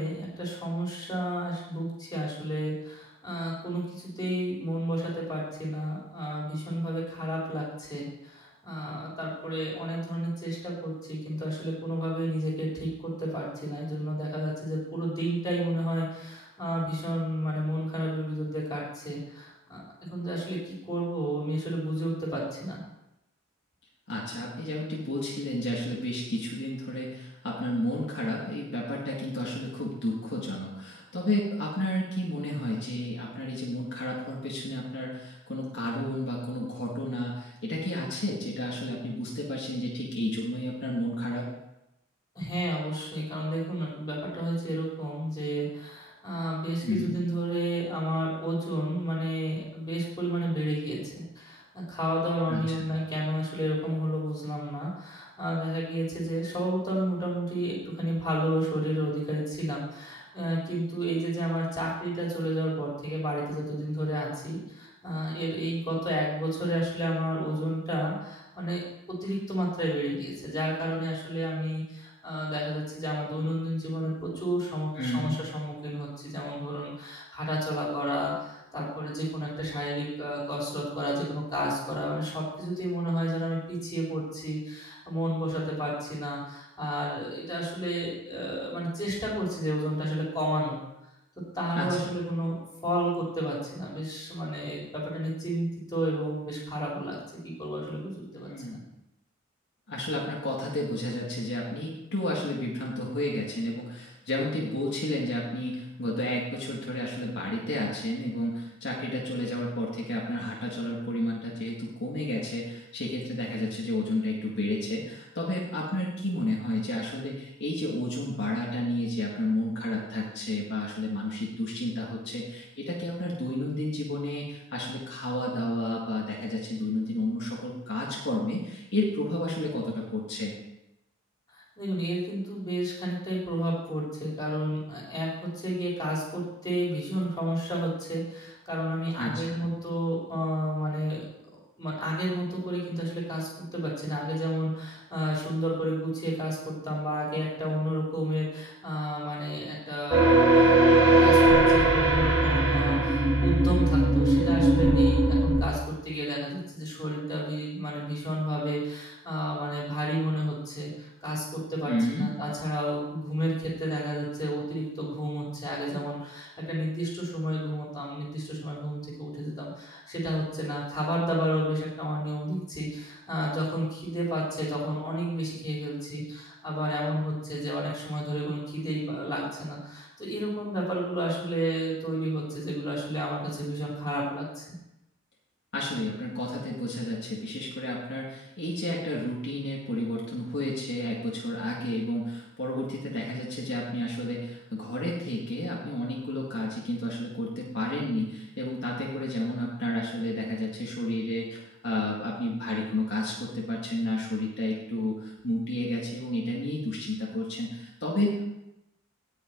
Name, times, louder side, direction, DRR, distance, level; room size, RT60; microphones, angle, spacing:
voice 1, 0.0-19.8 20.1-22.8 42.4-68.8 69.1-90.8 91.5-92.6 92.8-98.8 131.8-141.2 141.8-184.6, equal, 20° left, -4 dB, 4.0 m, -31 dB
voice 2, 24.1-41.5 46.8-47.1 52.5-52.9 75.0-75.4 91.7-92.1 98.3-98.8 99.9-130.5 139.2-139.7 161.9-162.3 185.7-208.4, left 1 dB, 55° left, -3 dB, 2.0 m, -31 dB
sound 1, 150.1-155.7, right 2 dB, 15° right, 3.0 m, -20 dB
17.0 x 6.5 x 4.6 m, 0.87 s
head